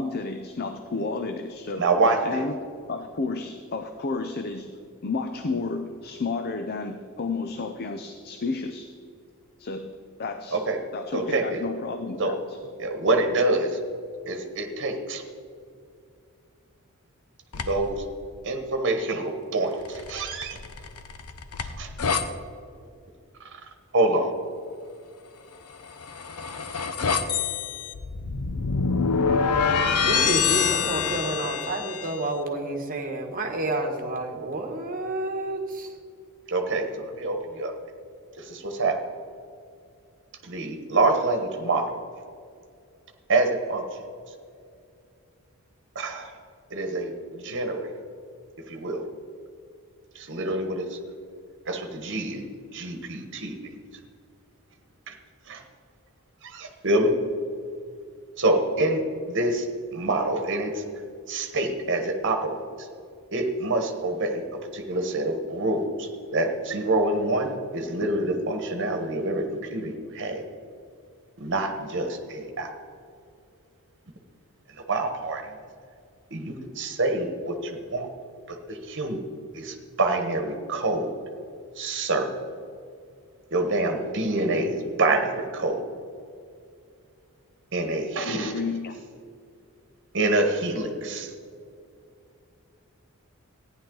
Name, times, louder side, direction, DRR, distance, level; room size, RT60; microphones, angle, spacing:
voice 1, 0.0-1.9 2.2-4.7 5.0-8.9 9.6-10.6 10.9-12.6 88.2-89.0, left 3 dB, 45° left, 7 dB, 0.6 m, -32 dB
voice 2, 1.8-2.5 10.5-10.8 11.1-11.6 12.2-12.3 12.8-13.8 14.3-15.2 17.5-18.0 18.4-20.6 21.8-21.9 23.4-23.6 23.9-24.3 36.5-37.7 38.4-39.0 40.4-42.0 43.3-43.8 45.9-46.4 46.7-47.9 48.7-49.0 50.1-51.0 51.6-52.5 52.7-53.6 55.1-55.2 55.5-55.6 56.4-57.1 58.4-59.7 59.9-60.8 61.3-62.9 63.3-64.5 64.7-70.4 71.4-72.7 74.8-75.5 76.3-78.1 78.5-79.2 79.5-81.1 81.8-82.3 83.5-85.8 87.7-88.5 90.1-91.3, right 2 dB, 55° right, 5 dB, 1.3 m, -26 dB
sound 1, 17.5-18.0 19.8-22.2 25.7-32.1, left 5 dB, 85° left, 0.7 m, -26 dB
voice 3, 30.0-35.9, right 2 dB, 40° right, 3 dB, 1.4 m, -29 dB
14.5 x 10.0 x 3.9 m, 2.3 s
head